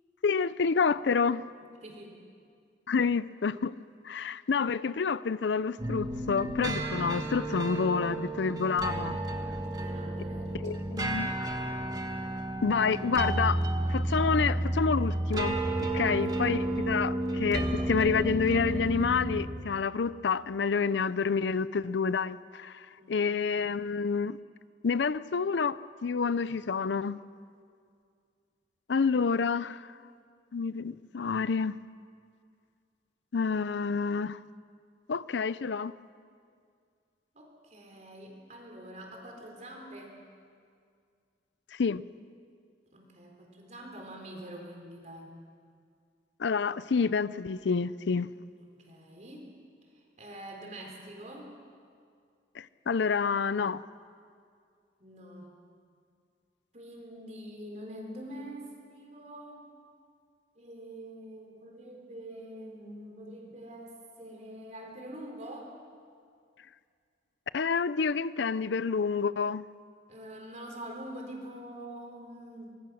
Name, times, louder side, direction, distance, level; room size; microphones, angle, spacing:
voice 1, 0.2-1.5 2.9-3.7 4.0-9.2 10.6-11.3 12.6-13.6 13.9-22.7 23.1-24.4 24.8-27.2 28.9-29.9 30.5-31.7 33.3-34.4 35.1-35.9 41.8-42.0 46.4-48.3 52.6-53.8 67.5-69.7, left 5 dB, 80° left, 0.5 m, -28 dB
voice 2, 1.8-2.2 9.7-11.5 15.9-16.6 23.0-23.6 37.3-40.2 42.9-45.4 48.6-49.5 49.9-51.5 55.0-55.6 56.7-59.8 60.6-65.7 70.1-72.7, right 1 dB, 40° right, 4.1 m, -45 dB
sound 1, 5.8-19.5, right 1 dB, 20° right, 1.6 m, -31 dB
24.5 x 20.5 x 6.3 m
head